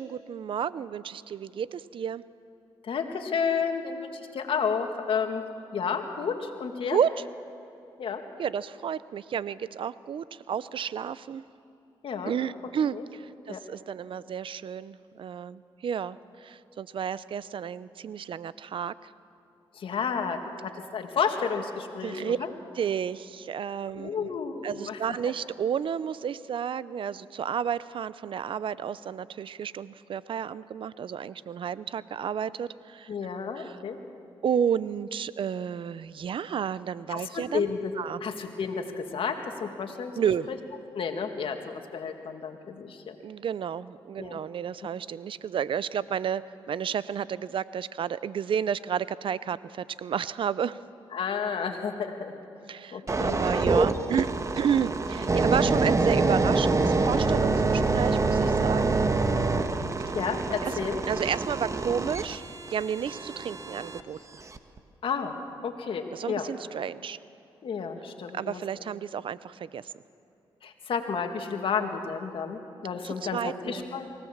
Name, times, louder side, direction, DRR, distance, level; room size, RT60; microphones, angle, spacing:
voice 1, 0.0-2.2 6.9-7.1 8.4-11.4 12.2-19.1 22.0-22.4 22.8-24.3 24.6-33.1 33.5-33.8 34.4-37.7 38.0-38.2 40.2-40.5 43.2-46.4 46.7-50.8 52.7-54.3 54.6-59.0 60.6-60.8 61.1-62.4 62.7-64.2 66.1-67.2 68.3-69.8 73.0-73.8, right 8 dB, 60° right, 18 dB, 0.6 m, -31 dB
voice 2, 2.8-5.4 5.7-7.0 8.0-8.2 12.0-12.3 12.9-13.1 13.5-13.6 19.7-22.5 23.9-25.0 33.1-34.0 37.1-37.9 38.2-40.1 40.5-40.6 40.9-43.2 44.2-44.4 51.1-52.3 52.9-53.4 60.1-61.0 65.0-65.4 65.6-66.5 67.6-68.6 70.6-74.1, left 6 dB, 65° left, 5 dB, 2.1 m, -31 dB
sound 1, 53.1-64.0 64.6-64.8, right 3 dB, 30° right, 1.3 m, -26 dB
23.5 x 17.0 x 7.3 m, 2.8 s
supercardioid pair, 60°, 10 cm